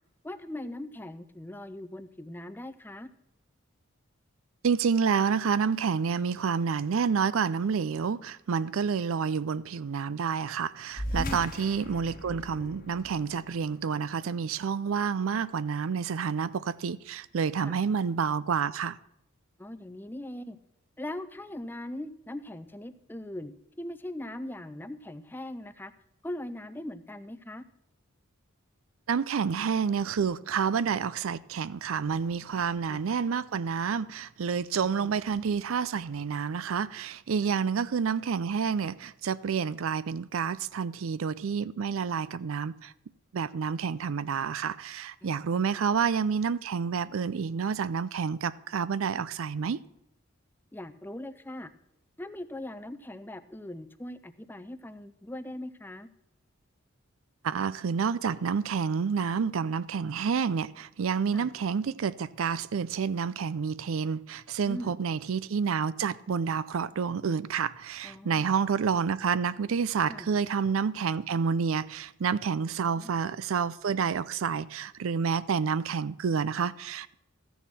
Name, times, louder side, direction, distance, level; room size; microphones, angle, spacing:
voice 1, 0.2-3.1 11.2-11.5 17.6-17.8 19.6-20.6 21.0-23.5 23.8-25.9 26.2-27.6 32.5-33.0 37.6-37.7 45.2-45.6 50.7-51.7 52.2-56.1 61.3-61.5 64.6-64.9 68.0-68.4 70.1-70.3 73.0-73.1, left 1 dB, 10° left, 0.5 m, -40 dB
voice 2, 4.6-19.0 29.1-42.9 43.3-49.8 57.4-77.1, right 6 dB, 75° right, 0.4 m, -29 dB
sound 1, 10.9-15.8, left 1 dB, 40° left, 1.1 m, -40 dB
14.0 x 7.1 x 6.1 m
head